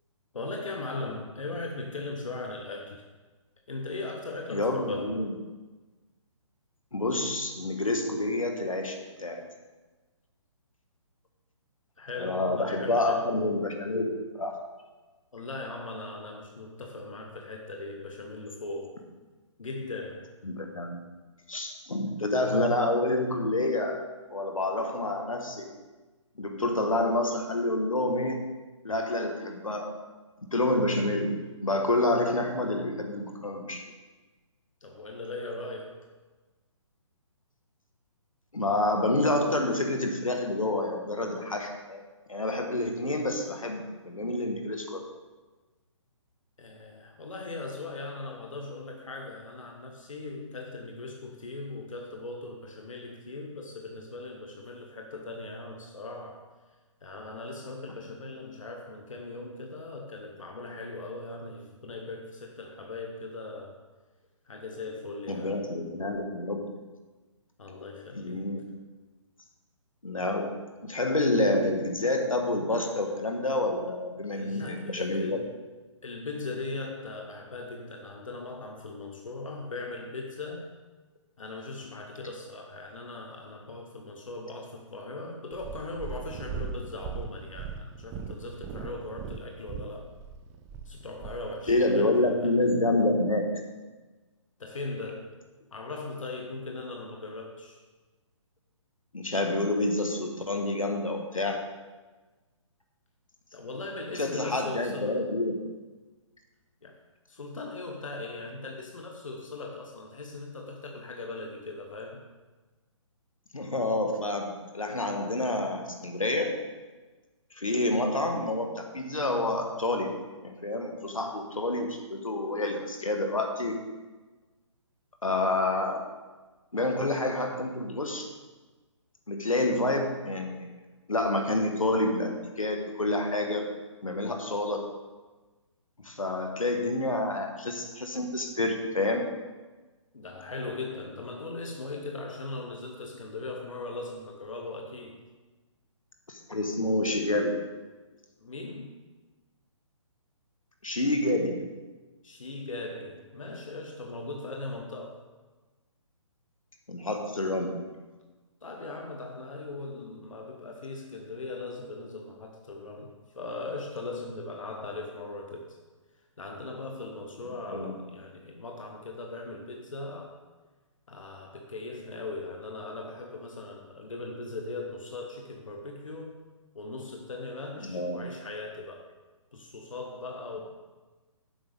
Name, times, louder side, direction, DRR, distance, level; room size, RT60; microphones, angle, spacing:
voice 1, 0.3-3.0 3.7-5.1 12.0-13.2 15.3-19.0 19.6-20.3 34.8-36.0 46.6-56.4 57.0-63.8 64.4-65.6 67.6-68.6 74.3-75.5 76.0-80.7 81.4-90.1 90.8-92.5 94.6-95.3 95.7-97.8 103.5-105.2 106.8-107.0 107.3-112.3 140.1-145.2 148.4-149.0 152.2-155.2 158.6-165.8 166.4-170.4 171.1-176.4 176.7-179.0 179.5-180.6, left 3 dB, 75° left, 1 dB, 1.3 m, -39 dB
voice 2, 4.5-5.3 6.9-9.4 12.2-14.5 20.4-21.0 21.5-24.0 24.3-25.7 26.4-28.4 28.8-30.0 30.4-33.8 38.5-42.0 42.3-45.0 65.3-66.7 68.1-68.6 70.0-70.6 70.8-75.4 91.7-93.6 99.1-101.6 104.1-105.8 113.5-116.6 117.6-120.2 120.4-123.8 125.2-126.0 126.7-128.3 129.3-130.7 131.1-133.7 134.0-134.9 136.0-139.3 146.3-147.6 150.8-151.6 156.9-157.8 167.7-168.0 177.8-178.3, left 2 dB, 90° left, 3 dB, 1.5 m, -28 dB
Purr, 85.5-91.8 92.6-92.7, right 6 dB, 20° right, 0.6 m, -39 dB
10.5 x 7.9 x 3.6 m, 1.2 s
figure-of-eight pair, 140°, 17 cm